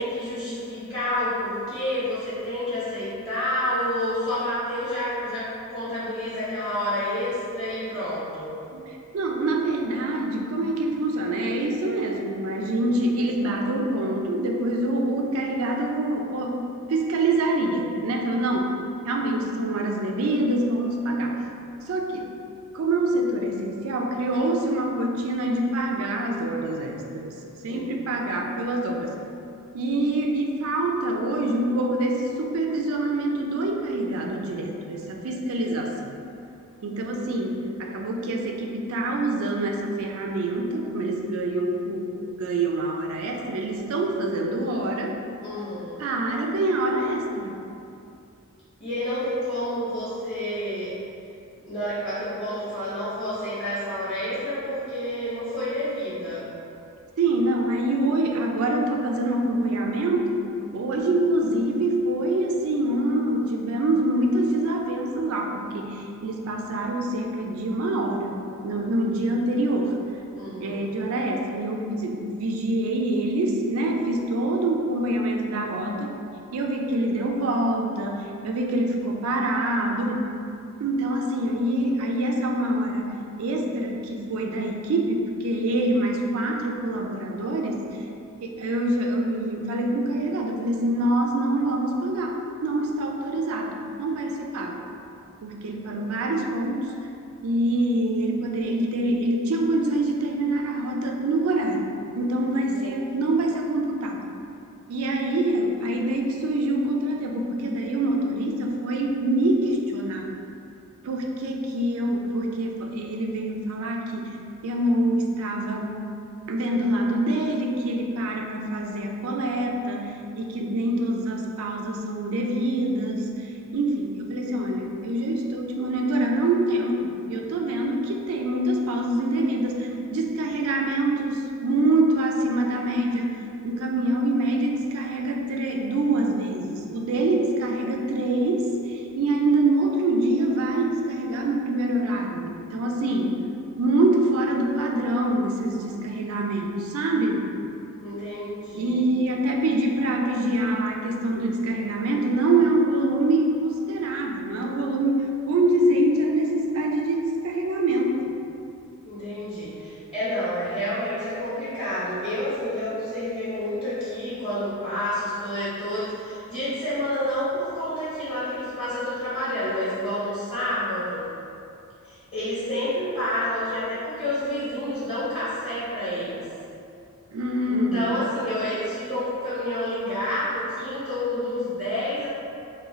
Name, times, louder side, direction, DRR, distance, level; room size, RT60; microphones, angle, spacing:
voice 1, 0.0-8.5 27.7-28.0 45.4-46.0 48.8-51.0 51.6-56.5 70.3-70.9 102.6-103.0 148.0-149.0 159.0-171.3 172.0-176.5 177.7-182.3, left 1 dB, 25° left, -12 dB, 1.0 m, -29 dB
voice 2, 8.7-18.8 19.0-21.4 21.9-22.3 22.7-27.4 27.6-29.1 29.7-36.1 36.8-45.2 46.0-47.5 57.2-68.4 68.6-70.0 70.6-76.1 76.5-80.3 80.8-87.8 88.4-94.8 95.4-96.8 97.4-101.9 102.2-104.3 104.9-110.3 111.0-114.4 114.6-116.0 116.5-123.5 123.7-143.4 143.8-147.5 148.7-158.3 177.3-178.1, right 1 dB, 70° right, 1 dB, 0.4 m, -25 dB
3.1 x 2.3 x 3.6 m, 2.6 s
head